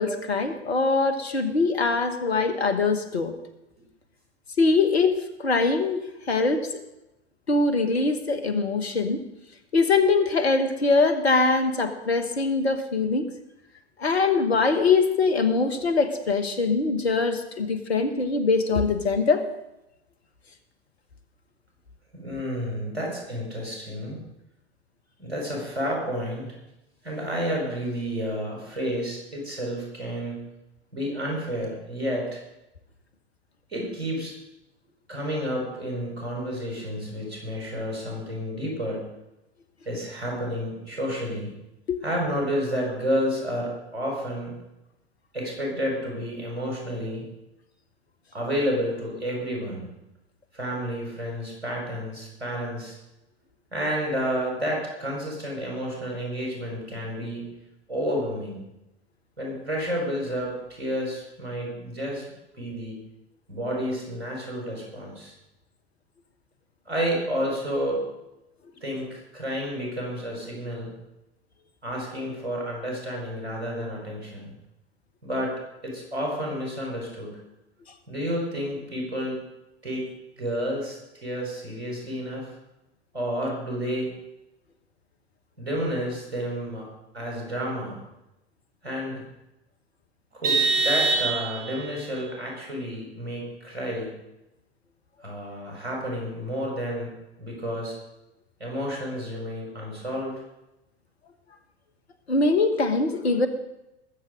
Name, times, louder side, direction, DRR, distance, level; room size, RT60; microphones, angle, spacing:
voice 1, 0.0-3.3 4.6-6.7 7.5-9.2 9.7-13.3 14.0-19.4 41.9-42.0 102.3-103.5, left 3 dB, 80° left, 8 dB, 1.5 m, -23 dB
voice 2, 22.1-24.2 25.2-26.5 27.0-30.4 30.9-32.4 33.7-34.3 35.1-39.0 39.8-41.5 42.0-44.5 45.3-47.3 48.3-49.9 50.5-53.0 53.7-57.4 57.9-58.6 59.4-63.0 63.5-65.3 66.8-68.0 68.8-70.9 71.8-74.5 75.2-75.5 75.8-77.4 78.1-79.4 79.8-80.1 80.4-82.5 83.1-84.1 85.6-86.8 87.1-88.0 88.8-89.2 90.3-94.1 95.2-97.1 97.4-97.9 98.6-100.4, equal, 85° right, -1 dB, 5.0 m, -30 dB
Vehicle horn car horn honking, 90.4-91.8, right 4 dB, 30° right, 4.7 m, -23 dB
20.5 x 7.5 x 5.2 m, 0.91 s
figure-of-eight pair, 85°, 32 cm